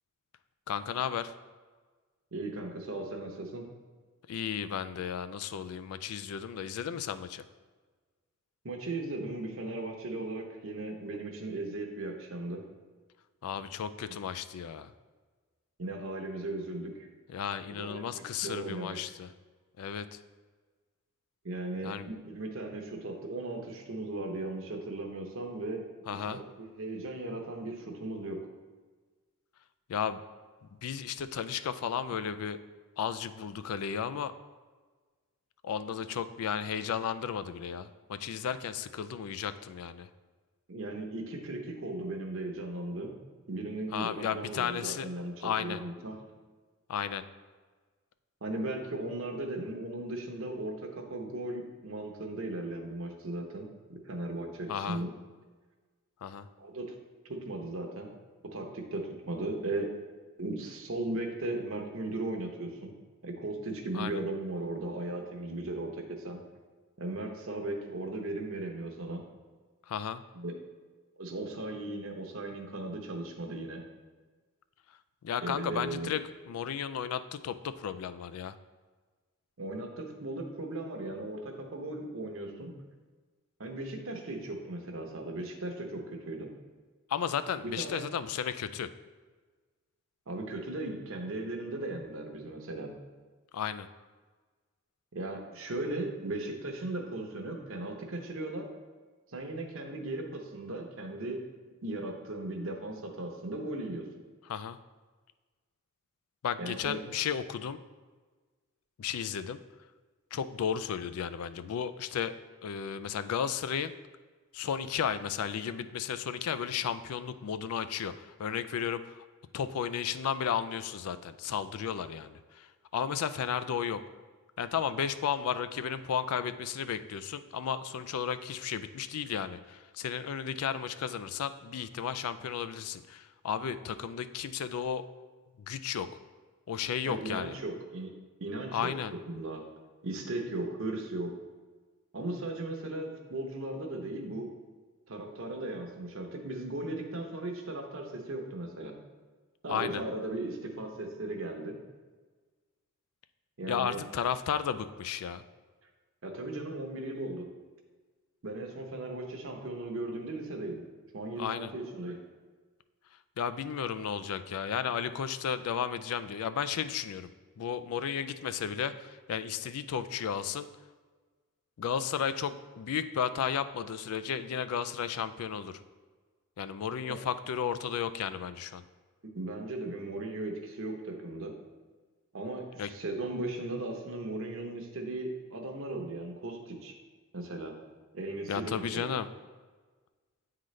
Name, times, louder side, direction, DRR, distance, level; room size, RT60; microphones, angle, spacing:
voice 1, 0.7-1.3 4.3-7.4 13.4-14.9 17.3-19.3 19.8-20.2 21.8-22.1 26.1-26.4 29.9-30.2 30.8-32.6 33.0-34.4 35.6-40.1 43.9-45.1 45.4-45.8 46.9-47.2 54.7-55.0 56.2-56.5 63.9-64.2 69.9-70.2 75.2-78.6 87.1-88.9 93.5-93.9 104.5-104.8 106.4-107.8 109.0-109.6 110.3-112.3 112.6-113.9 114.5-119.0 119.5-122.4 122.9-124.0 124.6-135.0 135.7-136.1 136.7-137.6 138.7-139.1 149.7-150.0 153.7-155.4 161.4-161.7 163.4-167.3 167.6-170.7 171.8-175.7 176.6-178.8 182.8-182.9 188.5-189.3, left 8 dB, 90° left, 12 dB, 0.3 m, -33 dB
voice 2, 2.3-3.6 8.6-12.6 14.1-14.2 15.8-17.1 17.7-19.0 21.4-28.4 40.7-43.1 43.5-46.2 48.4-55.1 56.6-56.9 57.3-58.1 58.5-59.9 60.4-62.9 63.2-66.4 67.0-69.2 70.3-70.5 71.2-73.8 75.4-76.1 79.6-82.7 83.6-86.5 87.7-88.0 90.3-92.9 95.1-98.6 99.3-101.5 101.8-104.0 106.6-107.0 137.1-138.1 138.4-138.9 139.3-139.7 140.0-141.3 142.1-144.5 145.1-148.9 149.6-151.8 153.6-154.0 156.2-157.5 158.4-160.8 161.1-162.2 179.3-181.5 182.3-187.0 187.3-187.7 188.1-189.2, right 2 dB, 65° right, 3 dB, 0.8 m, -37 dB
8.7 x 3.9 x 3.2 m, 1.4 s
head